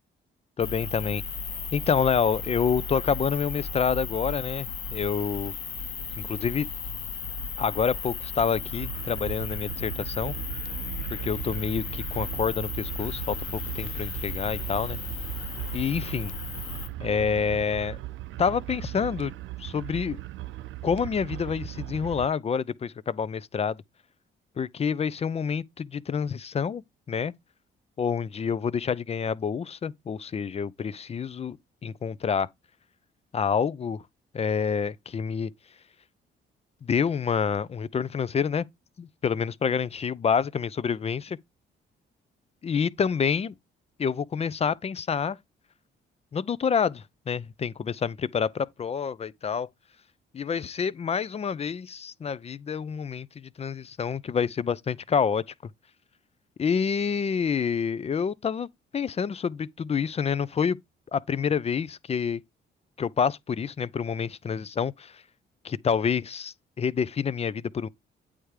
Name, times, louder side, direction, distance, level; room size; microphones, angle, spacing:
sound 1, 0.6-16.9, left 5 dB, 85° left, 1.6 m, -35 dB
voice 1, 0.6-1.2 1.7-5.5 6.2-6.7 7.6-10.3 11.2-15.0 15.7-16.3 17.0-18.0 18.4-19.3 19.6-20.2 20.8-23.8 24.6-27.3 28.0-31.6 31.8-32.5 33.3-34.0 34.3-35.5 36.8-38.7 39.0-41.4 42.6-43.5 44.0-45.4 46.3-49.7 50.3-55.4 56.6-58.7 58.9-60.8 61.1-62.4 63.0-65.2 65.6-67.9, left 6 dB, 30° left, 0.4 m, -28 dB
sound 2, 8.8-22.3, right 16 dB, 75° right, 0.5 m, -38 dB
8.6 x 3.4 x 4.8 m
cardioid pair, 90°, 20 cm